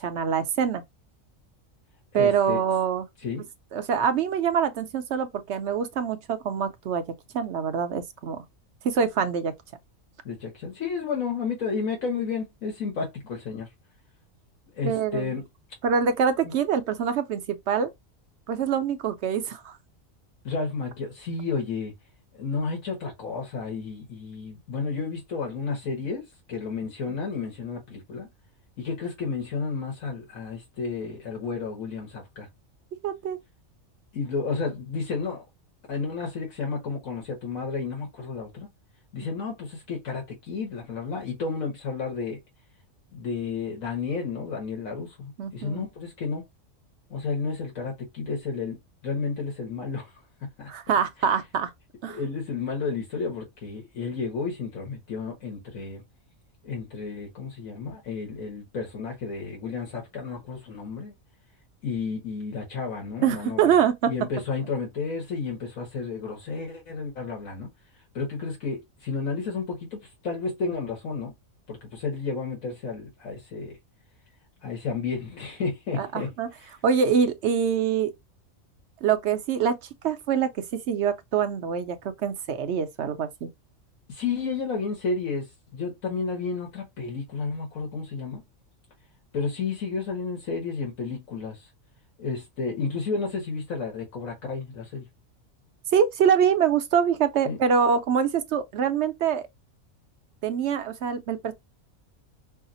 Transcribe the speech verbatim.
a la escena. Este, Pero, sí, pues, o sea, a mí me llama la atención solo porque me gusta mucho cómo actúa Jackie Chan. La verdad es como, sí soy fan de Jackie Chan. de Jackie Chan. Sí, es bueno, a mí to- y me cae muy bien, es simpático el señor. Pero, Este, pero el de Karate Kid, el personaje principal, pues es lo único que hizo. Ralph Macchio, sí, oye, no ha hecho otra cosa y, y, bueno, yo he visto algunas series que lo mencionan y mencionan la película. ¿Y qué crees que mencionan más al, a este, al güero William Safka? Fíjate. Y lo, o sea, dicen, no, en una serie que se llama Cómo conocí a tu madre y no me acuerdo la otra, dicen, no, pues es que Karate Kid, bla, bla, bla, y todo el mundo empieza a hablar de, de Daniel, ¿no? Daniel LaRusso. Dicen, no, Ujú. pues es que no, o sea, él no es el Karate Kid, es el, el realmente él es el malo. Él es el malo de la historia porque él llegó y se intrometió entre, entre ¿cómo se llama? El, el personaje de William Safka, no me acuerdo su nombre, y, y la chava, ¿no? La novia. Y empezó a intrometerse y empezó a ser grosero, bla, bla, bla, ¿no? Pero ¿qué crees que si lo analizas un poquito, pues tal vez tengan razón, ¿no? Porque pues él llegó a meterse al, a ese, a ese ambiente. Ajá. Oye, y, y lo que sí, la chica fue la que sí siguió actuando, ella, creo que en series o algo así. Sí, ella la vi en series. Yo también la vi en otra película, no me acuerdo cómo se llama. Pero sí, siguió saliendo en series y en películas. Este, inclusive no sé si viste la de Cobra Kai, la serie. Sí, sí la vi, me gustó, fíjate, Sí, pero como dices tú, realmente tenía, o sea, el, el per-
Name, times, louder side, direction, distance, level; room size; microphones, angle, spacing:
voice 1, 0.0-0.8 2.1-3.1 3.7-7.0 7.3-8.4 8.8-9.5 14.8-15.3 15.8-17.9 18.5-19.8 33.0-33.4 45.4-45.9 50.7-51.7 52.0-52.2 63.2-64.1 76.0-76.5 76.8-78.1 79.0-79.8 80.0-83.5 95.9-99.5 100.4-101.5, right 7 dB, 60° right, 0.9 m, -25 dB
voice 2, 2.1-2.6 3.2-3.4 10.3-13.7 14.7-15.4 16.4-16.6 20.4-21.9 22.3-28.3 28.8-32.5 34.1-35.4 35.9-38.7 39.1-42.4 43.1-46.5 47.1-48.8 49.0-50.1 50.4-50.7 52.1-56.0 56.6-61.1 61.8-63.8 64.1-67.7 68.2-71.3 71.7-73.8 74.6-76.3 76.6-76.7 84.1-88.4 89.3-91.7 92.2-95.1 97.5-97.6, left 4 dB, 85° left, 1.8 m, -32 dB
5.5 x 2.0 x 2.6 m
omnidirectional pair, 1.4 m